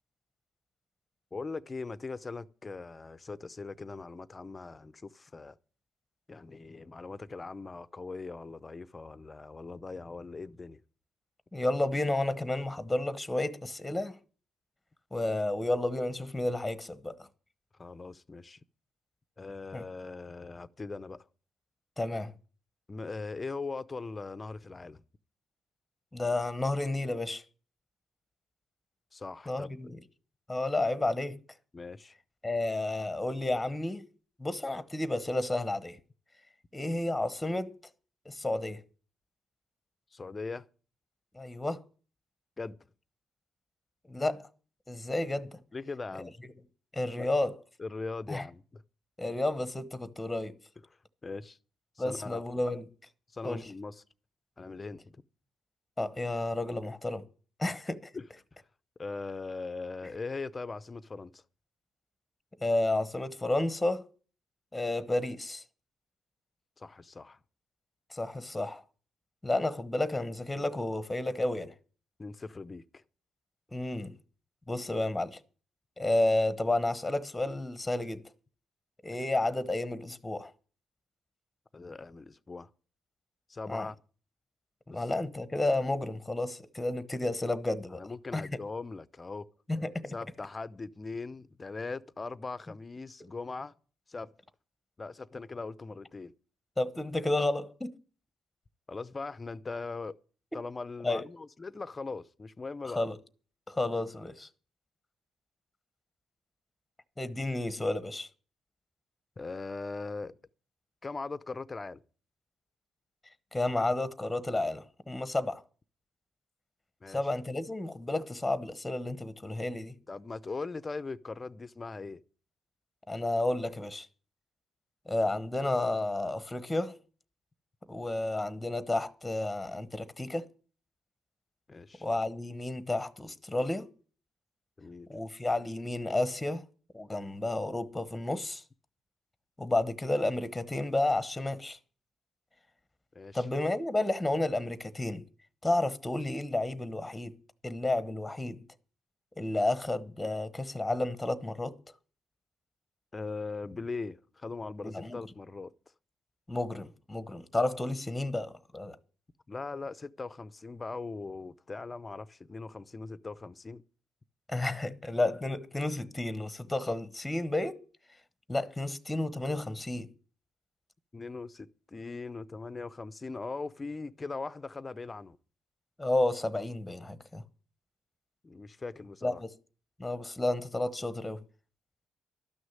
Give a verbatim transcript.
بقول لك ايه، ما تيجي اسالك آه، شويه اسئله كده، معلومات عامه نشوف. آه، يعني معلوماتك العامه قويه ولا ضعيفه ولا ولا ضايعه ولا ايه الدنيا؟ يلا بينا، وانا كمان محضر لك شوية اسئلة و... ويلا بينا نشوف مين اللي هيكسب بقى. خلاص ماشي. أه هبتدي انا بقى. تمام. م- آه، ايه هو اطول نهر في العالم؟ ده نهر النيل يا باشا. صح. نهر طب النيل. اه لا، عيب عليك. ماشي. آه قول لي يا عمي. بص، انا هبتدي بأسئلة سهلة عادية. ايه هي عاصمة السعودية؟ السعوديه. ايوه. جد؟ لا. ازاي جدة؟ ليه كده يا عم؟ الري- الرياض. الرياض يا عم. الرياض، بس انت كنت قريب. ماشي. بس بس انا مقبولة منك. بس انا قول مش من لي. مصر، انا من الهند. اه يا راجل محترم. أه ايه هي طيب عاصمه فرنسا؟ آه عاصمة فرنسا. آه باريس. صح الصح. صح الصح. لا، انا خد بالك، انا مذاكر لك وفايق لك قوي يعني. اتنين صفر ليك. امم بص بقى يا معلم. آه طبعا هسألك سؤال سهل جدا. ايه عدد ايام الاسبوع؟ هذا ايام الاسبوع اه. سبعة. ما بس لا، انت كده مجرم، خلاص كده نبتدي اسئله بجد انا بقى. ممكن اعدهم لك اهو: سبت، حد، اتنين، تلات، اربع، خميس، جمعة، سبت. لا سبت انا كده قلته مرتين. طب انت كده غلط. خلاص بقى احنا انت طالما ايوه. المعلومة وصلت لك خلاص مش مهم بقى. خلاص. خلاص ماشي. اديني سؤال يا باشا. آه... كم عدد قارات العالم؟ كم عدد قارات العالم؟ هم سبعة. سبعة. ماشي. انت لازم خد بالك تصعب الاسئله اللي انت بتقولها لي دي. طب ما تقول لي طيب القارات دي اسمها ايه؟ انا اقول لك يا باشا. آه عندنا افريقيا، وعندنا تحت آه، أنتاركتيكا، ماشي. وعلى اليمين تحت أستراليا، جميل. وفي على اليمين آسيا، وجنبها أوروبا في النص، وبعد كده الأمريكتين بقى على الشمال. طب ماشي. بما إن بقى اللي إحنا قلنا الأمريكتين، تعرف تقول لي إيه اللعيب الوحيد اللاعب الوحيد اللي أخد آه، كأس العالم ثلاث مرات؟ آه... بيليه خدوا مع لا، البرازيل ثلاث مجرم. مرات. مجرم مجرم. تعرف تقول لي السنين بقى ولا لا؟ لا لا ستة وخمسين بقى وبتاع، لا ما اعرفش اتنين وخمسين و56. لا، اتنين وستين و56 باين. لا، اتنين وستين و58. اتنين وستين و58 اه، وفي كده واحدة خدها بعيد عنهم. اه، سبعين باين حاجة كده. مش فاكر لا بصراحة. بس لا بس لا، انت طلعت شاطر اوي.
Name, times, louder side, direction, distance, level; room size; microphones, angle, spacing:
voice 1, 1.3-5.6 6.3-10.8 17.8-18.6 19.4-21.2 22.9-25.0 29.1-29.7 31.7-32.1 40.1-40.6 42.6-42.8 45.7-46.3 47.2-47.3 47.8-48.8 51.2-51.6 52.0-52.4 53.3-53.9 54.6-55.2 57.6-57.7 58.1-58.2 59.0-61.4 66.8-67.4 72.2-73.0 79.1-79.2 81.7-82.7 83.5-83.9 84.9-85.1 87.9-89.5 90.1-93.7 94.1-94.3 95.0-96.3 98.9-100.2 100.5-103.0 109.4-110.4 111.0-112.0 117.0-117.2 120.1-122.2 131.7-132.0 134.8-135.1 143.1-143.5 153.1-155.7 159.5-163.8 171.1-175.4 178.4-179.4, left 3 dB, 25° left, 0.7 m, -40 dB
voice 2, 11.5-14.2 15.1-17.3 19.7-19.8 22.0-22.3 26.1-27.4 29.5-30.0 30.5-31.4 32.4-34.0 34.4-36.0 36.7-37.7 38.2-38.8 41.3-41.8 44.1-44.5 44.9-45.6 46.9-47.6 48.3-48.4 49.2-50.5 52.0-52.8 53.4-53.7 56.0-57.2 57.6-58.1 62.6-64.1 64.7-65.6 68.1-68.8 69.4-71.7 73.7-74.2 74.7-75.4 76.0-78.2 79.0-80.5 83.7-83.9 84.9-88.0 88.3-88.5 89.7-90.1 96.8-97.9 101.0-101.2 102.8-103.2 103.7-104.5 107.2-108.3 113.5-115.6 117.1-119.9 123.1-124.1 125.1-127.0 127.9-130.5 132.0-133.9 135.1-136.6 136.9-138.6 139.6-141.8 143.3-145.2 145.6-147.4 147.6-148.6 149.4-151.7 154.8-155.2 156.5-159.0 164.5-167.8 168.5-170.1 176.0-177.4 179.2-179.5 180.0-181.4, left 2 dB, 10° left, 1.1 m, -31 dB
12.5 x 6.3 x 9.7 m
cardioid pair, 90°, 0 cm